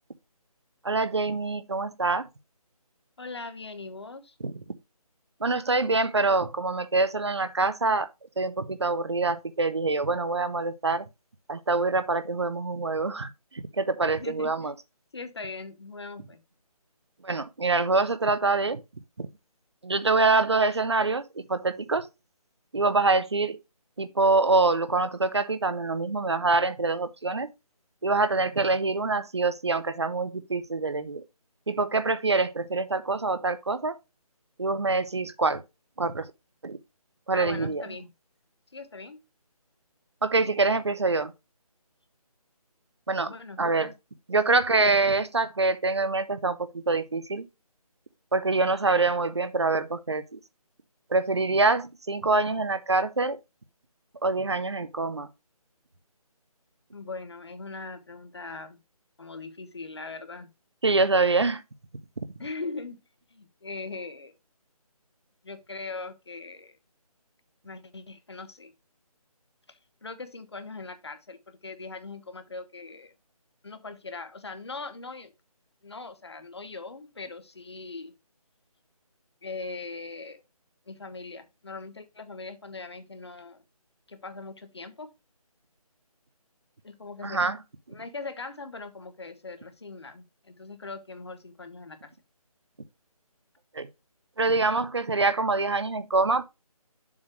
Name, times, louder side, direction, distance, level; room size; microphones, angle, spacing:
voice 1, 0.8-2.3 4.4-4.5 5.4-8.1 8.4-11.1 11.5-14.7 17.2-18.8 19.2-19.3 19.8-22.1 22.7-23.6 24.0-27.5 28.0-31.2 31.7-34.0 34.6-35.6 36.0-36.3 36.6-36.8 37.3-37.8 40.2-41.3 43.1-43.9 44.3-47.5 48.3-50.4 51.1-53.4 54.2-55.3 60.8-61.6 87.2-87.6 93.7-93.9 94.4-96.4, right 3 dB, 45° right, 0.6 m, -25 dB
voice 2, 3.2-4.3 14.1-14.7 15.1-16.4 37.3-38.1 38.7-39.2 43.3-43.6 43.8-43.9 44.3-44.6 56.9-58.8 59.2-60.5 62.4-63.0 63.3-64.3 65.4-66.8 67.6-68.7 69.7-73.1 73.6-75.3 75.8-78.1 79.4-80.4 80.9-83.6 84.1-85.1 86.8-87.4 87.9-92.1, left 3 dB, 45° left, 1.1 m, -40 dB
7.3 x 3.1 x 6.0 m
figure-of-eight pair, 175°, 19 cm